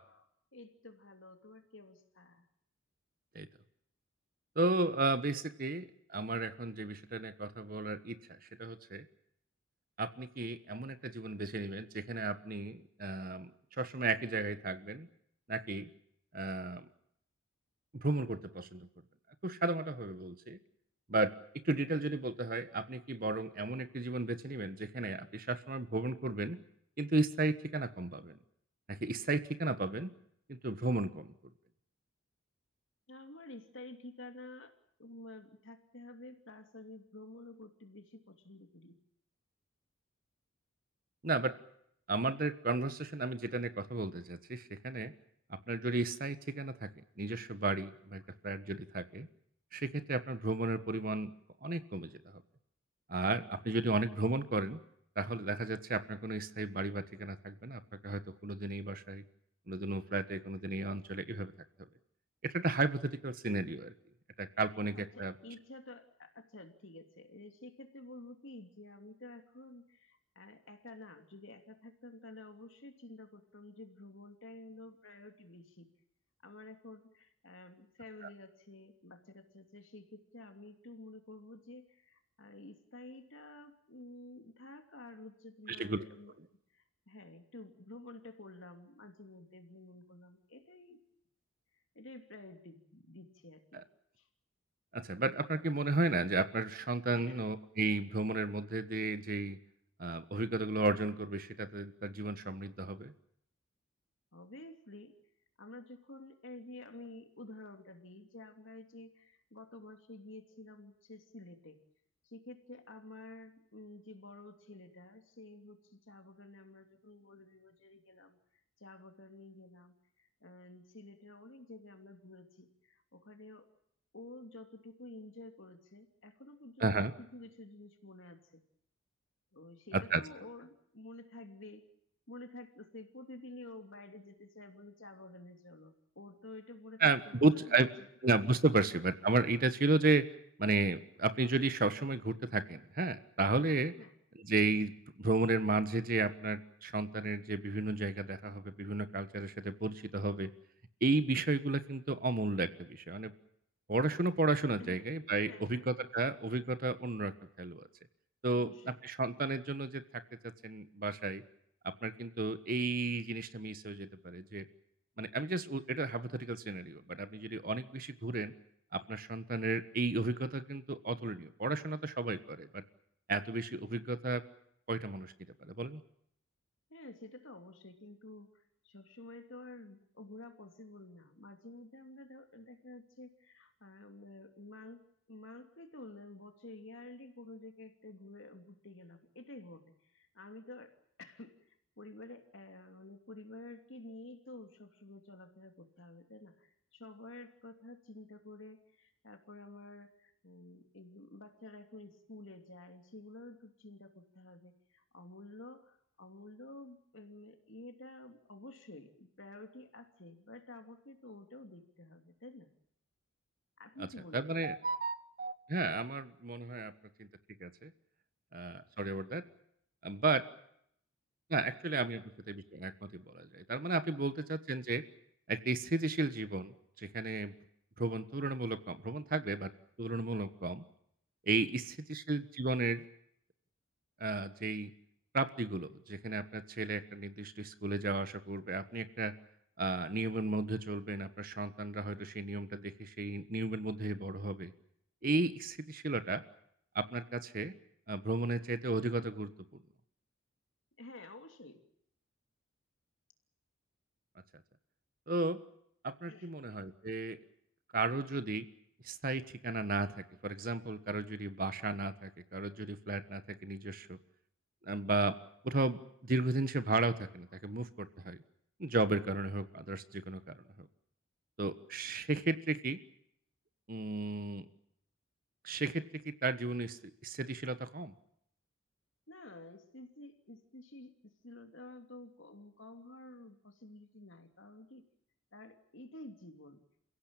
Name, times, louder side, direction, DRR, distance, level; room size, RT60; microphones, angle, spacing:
voice 1, 0.2-2.5 33.1-39.0 64.9-75.9 76.4-86.3 86.7-91.0 91.9-93.8 94.2-94.3 97.2-97.5 104.3-105.2 105.6-111.8 112.2-118.4 118.8-123.7 124.1-128.6 129.5-131.9 132.3-137.8 138.7-138.8 144.0-144.1 154.8-155.1 155.4-155.9 158.5-158.9 176.9-178.5 178.8-212.7 213.8-214.6 251.0-251.8 256.3-256.5 279.3-281.1 281.4-285.1 285.5-286.8, left 2 dB, 75° left, 6 dB, 2.9 m, -51 dB
voice 2, 4.6-9.0 10.0-13.5 13.8-15.1 15.5-15.9 16.3-16.9 17.9-18.9 19.4-20.6 21.1-21.3 21.6-26.6 27.0-28.4 28.9-30.1 30.5-31.3 41.2-41.5 42.1-45.1 45.5-46.9 47.2-49.3 49.7-51.3 51.6-52.4 53.1-54.8 55.2-59.2 59.7-61.5 62.4-63.9 64.4-65.3 85.7-86.0 94.9-99.6 100.0-103.1 126.8-127.1 129.9-130.2 137.0-137.9 138.2-140.3 140.6-143.9 144.4-150.5 151.0-153.3 153.9-157.3 157.6-157.9 158.4-161.4 161.8-164.7 165.2-168.5 168.9-172.8 173.3-174.4 174.9-175.3 175.6-176.0 214.3-216.9 217.2-217.3 217.6-217.9 218.5-219.4 220.0-220.4 221.5-225.0 225.5-227.5 228.0-229.7 230.0-230.8 231.5-233.0 234.2-234.9 235.3-239.3 239.8-244.7 245.2-246.4 246.9-247.7 248.1-249.5 255.3-255.6 256.0-257.4 257.9-258.6 259.0-264.2 264.8-265.4 265.6-268.4 268.8-270.9 271.6-273.0 273.9-274.7 275.6-278.1, right 2 dB, 45° right, 13 dB, 1.3 m, -34 dB
29.5 x 16.5 x 9.0 m, 0.70 s
head